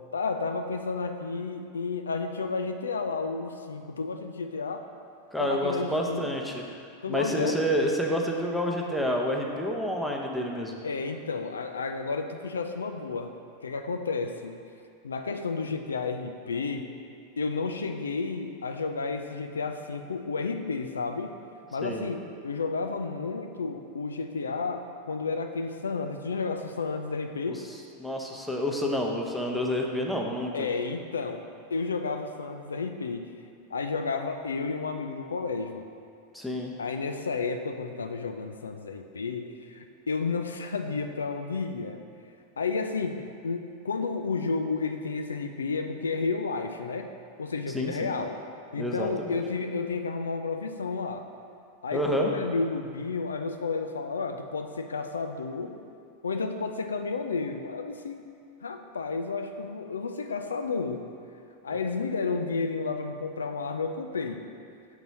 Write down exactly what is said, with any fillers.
Tá, eu tava pensando aqui e a gente joga G T A lá, o cinco. Tu gosta de G T A? Cara, eu gosto bastante. Mas você gosta de jogar o G T A, o R P ou o online dele mesmo? É, então, agora tu puxasse uma boa. O que que acontece? Na questão do G T A R P, eu não cheguei a jogar esse G T A cinco, o R P, sabe? Mas Sim. assim, eu jogava muito o G T A quando era aquele San Andreas. Tu já jogasse o San Andreas R P? Os, nossa, o San, não, o San Andreas R P não, nunca. É, então, eu jogava o San Andreas R P. Aí jogava eu e um amigo do colégio. Sim. Aí nessa época, quando eu tava jogando San Andreas R P, eu não sabia pra onde ia. Aí assim, quando o jogo ele tem esse R P é porque é real life, né? Ou seja, sim, é sim. real. Então Exatamente. eu tinha, eu tinha que arrumar uma profissão lá. Aí uhum. quando eu vi o grupinho, aí meus colegas falaram, ah, tu pode ser caçador, ou então tu pode ser caminhoneiro. Aí eu disse, rapaz, eu acho que eu vou ser caçador. Aí eles me deram um dinheirinho lá pra comprar uma arma, eu comprei.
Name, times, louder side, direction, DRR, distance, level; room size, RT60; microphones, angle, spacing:
voice 1, 0.1-4.9 5.4-6.3 7.0-7.6 10.8-13.3 13.6-14.6 15.0-16.9 17.4-21.4 21.7-27.6 30.5-33.4 33.7-35.9 36.8-42.0 42.6-47.1 47.4-48.4 48.7-51.3 51.8-55.8 56.2-58.2 58.6-61.0 61.6-64.5, left 4 dB, 70° left, 6 dB, 0.3 m, -31 dB
voice 2, 5.3-6.6 7.1-10.7 21.8-22.1 27.5-27.6 28.0-30.5 36.3-36.7 47.7-48.1 48.8-49.3 51.9-52.3, equal, ahead, 0 dB, 0.7 m, -29 dB
6.2 x 4.0 x 5.4 m, 2.4 s
figure-of-eight pair, 90°, 0 cm